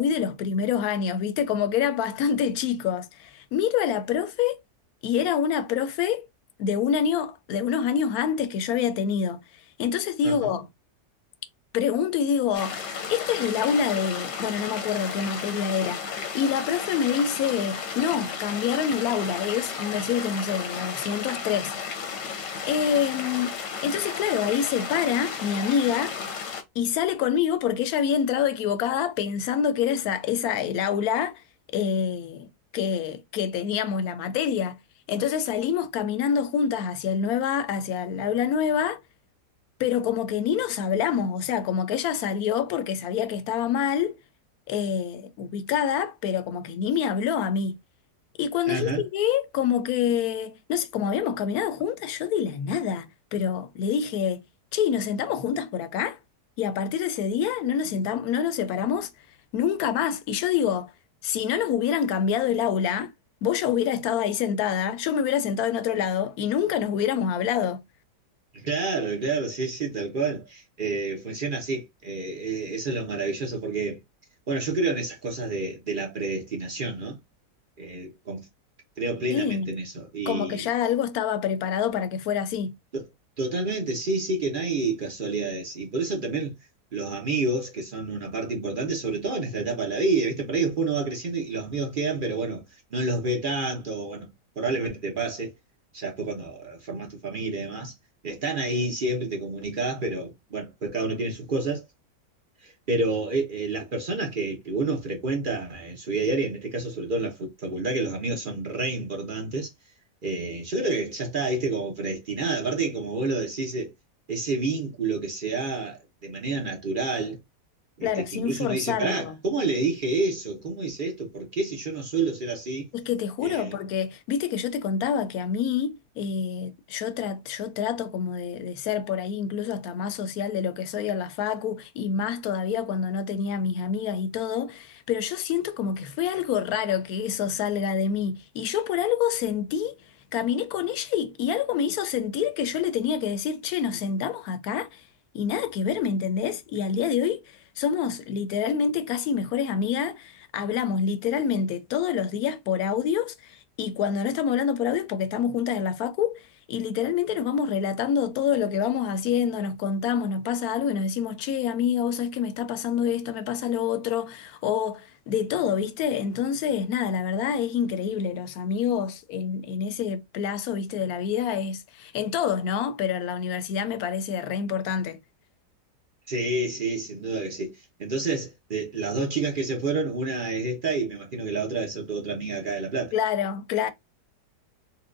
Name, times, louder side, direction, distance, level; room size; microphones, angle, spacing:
voice 1, 0.0-4.6 5.0-6.3 6.6-9.4 9.8-10.7 11.7-12.8 13.1-16.0 16.3-21.7 22.6-23.6 23.8-26.1 26.8-31.4 31.7-34.8 35.1-39.0 39.8-44.1 44.7-47.8 48.4-54.4 54.7-56.2 56.6-59.1 59.5-60.9 61.2-63.1 63.4-67.8 79.3-79.7 80.3-82.7 118.0-119.3 122.9-139.9 140.3-145.0 145.3-147.4 147.8-175.2 183.1-183.9, left 8 dB, 70° left, 1.0 m, -26 dB
voice 2, 10.2-10.5 48.7-49.0 68.5-74.0 74.5-77.2 77.8-78.5 79.0-80.7 82.9-83.0 83.4-86.5 86.9-94.3 94.6-95.5 95.9-97.9 98.2-101.8 102.6-109.7 110.2-113.9 114.3-117.4 118.0-122.9 123.4-123.8 176.3-177.7 178.0-183.1, right 3 dB, 55° right, 0.5 m, -29 dB
sound 1, 12.5-26.6, left 6 dB, 90° left, 1.5 m, -34 dB
4.3 x 2.2 x 2.5 m
omnidirectional pair, 1.8 m